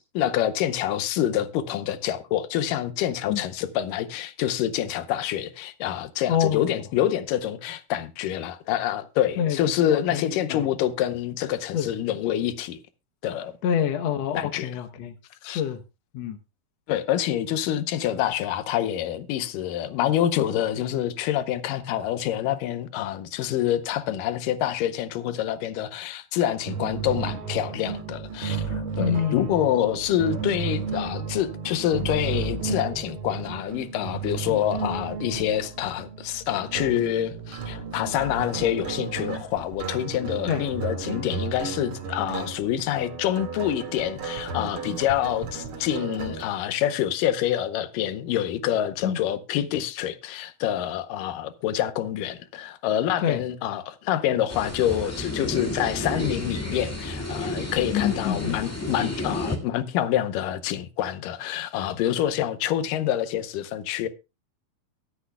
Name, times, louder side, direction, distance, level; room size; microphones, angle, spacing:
voice 1, 0.1-12.8 13.2-13.5 14.3-14.7 15.4-15.6 16.9-64.1, left 11 dB, 85° left, 2.4 m, -27 dB
voice 2, 6.3-6.8 9.4-9.6 9.9-10.7 11.7-11.9 13.6-15.1 15.5-15.8 16.1-16.4 29.0-29.5 34.5-34.6 40.5-40.6 49.0-49.2 53.2-53.4 57.9-58.6, left 9 dB, 70° left, 1.7 m, -26 dB
sound 1, 26.6-46.4, right 5 dB, 50° right, 2.1 m, -33 dB
sound 2, 54.5-59.6, left 1 dB, 15° left, 0.5 m, -31 dB
23.0 x 8.1 x 2.2 m
omnidirectional pair, 3.8 m